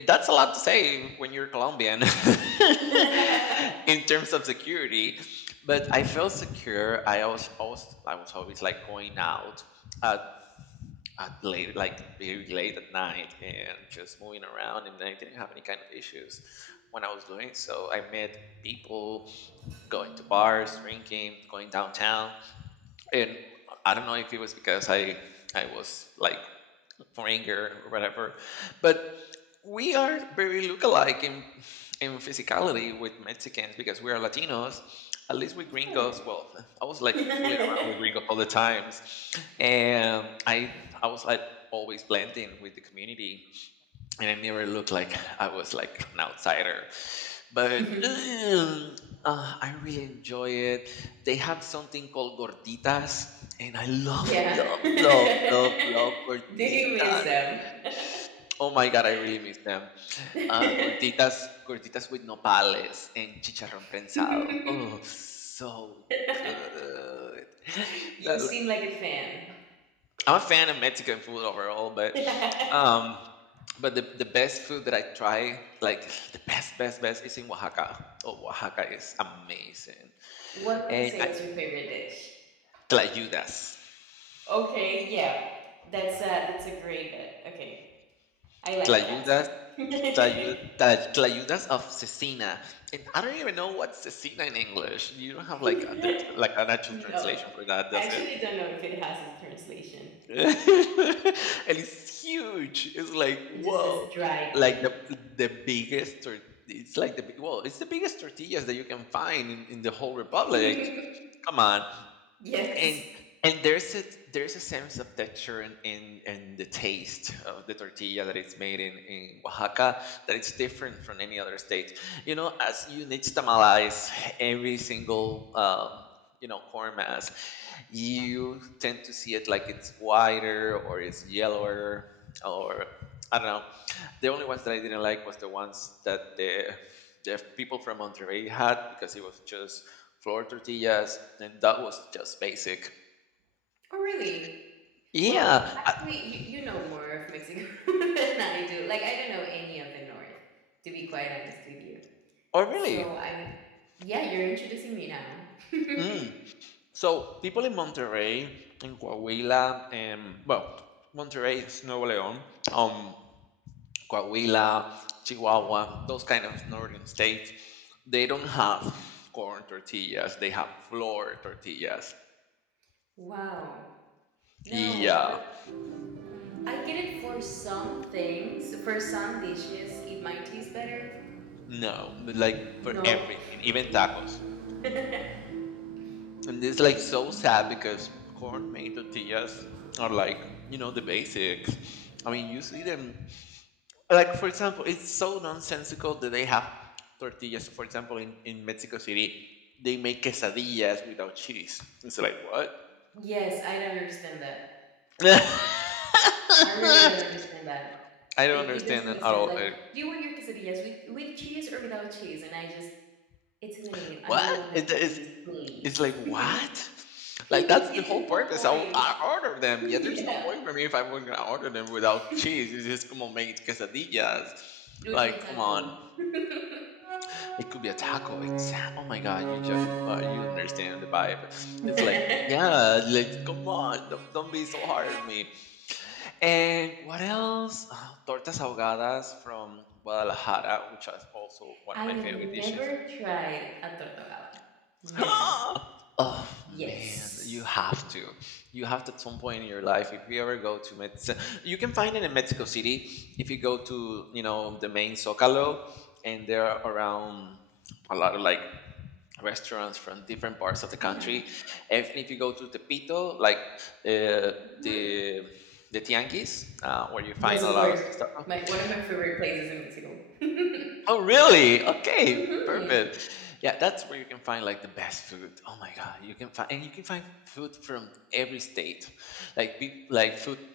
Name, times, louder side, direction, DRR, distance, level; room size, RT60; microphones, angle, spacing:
voice 1, 0.0-9.5 10.0-10.2 10.8-11.9 12.2-18.3 18.6-22.5 23.1-23.4 23.7-25.2 25.5-26.4 27.2-29.3 29.6-37.1 37.4-41.4 41.7-43.7 44.2-49.0 49.2-53.3 53.6-56.4 56.7-57.2 57.9-58.3 58.6-60.7 61.0-66.0 66.4-68.5 70.3-72.3 72.7-73.3 73.8-79.9 80.2-81.3 82.9-84.5 88.8-89.5 90.1-95.7 96.4-97.4 97.7-98.2 100.3-104.1 104.5-106.4 106.7-110.7 111.5-112.0 112.8-112.9 113.4-114.0 114.3-126.0 126.4-132.0 132.4-132.9 133.3-138.8 139.0-142.9 145.1-145.9 152.5-153.1 156.0-156.3 156.6-158.5 158.8-160.6 161.1-163.1 164.1-172.1 174.7-175.4 181.7-183.2 183.6-184.4 186.4-188.1 188.4-189.6 189.9-190.4 190.7-193.6 194.1-196.7 197.2-199.3 199.8-202.7 205.2-207.1 208.4-209.7 213.9-215.2 215.8-217.8 218.1-225.9 227.3-232.2 232.5-242.8 245.1-245.8 246.2-257.6 258.1-258.6 259.0-259.1 259.4-264.5 264.8-267.9 268.4-268.9 271.1-272.4 272.7-280.6, left 12 dB, 55° left, 15 dB, 0.4 m, -29 dB
voice 2, 2.9-3.7 19.4-20.3 21.1-21.2 35.9-36.1 37.1-38.0 40.6-40.7 47.6-48.0 54.2-56.0 56.5-57.6 57.8-58.2 59.0-59.2 60.3-60.9 63.8-64.8 66.1-66.6 67.6-69.6 72.1-72.7 80.5-82.3 84.5-85.4 85.8-87.8 88.6-89.4 89.8-90.3 95.5-96.2 96.9-97.4 97.9-100.1 103.5-104.9 110.5-111.0 112.4-113.0 143.9-144.5 145.2-145.4 146.0-150.3 150.8-152.0 152.9-153.5 154.0-156.2 173.2-173.8 174.6-175.4 176.7-181.1 182.8-183.5 184.8-185.2 203.1-204.6 206.6-207.9 208.5-209.6 209.9-212.9 213.6-215.9 216.2-216.5 217.4-217.6 217.9-219.0 219.8-220.5 222.3-222.4 225.0-225.9 226.2-226.8 227.7-227.8 231.8-232.4 234.7-235.0 241.6-244.5 245.0-245.3 246.7-247.7 261.0-261.3 264.8-265.0 267.4-268.0 268.5-270.9 272.3-273.0, right 4 dB, 70° right, 1 dB, 1.7 m, -32 dB
sound 1, 175.6-192.9, right 7 dB, 85° right, 0.9 m, -41 dB
sound 2, 225.7-225.9 227.0-235.2, right 8 dB, 50° right, 0.5 m, -36 dB
8.3 x 7.8 x 3.0 m, 1.1 s
supercardioid pair, 100°, 5 cm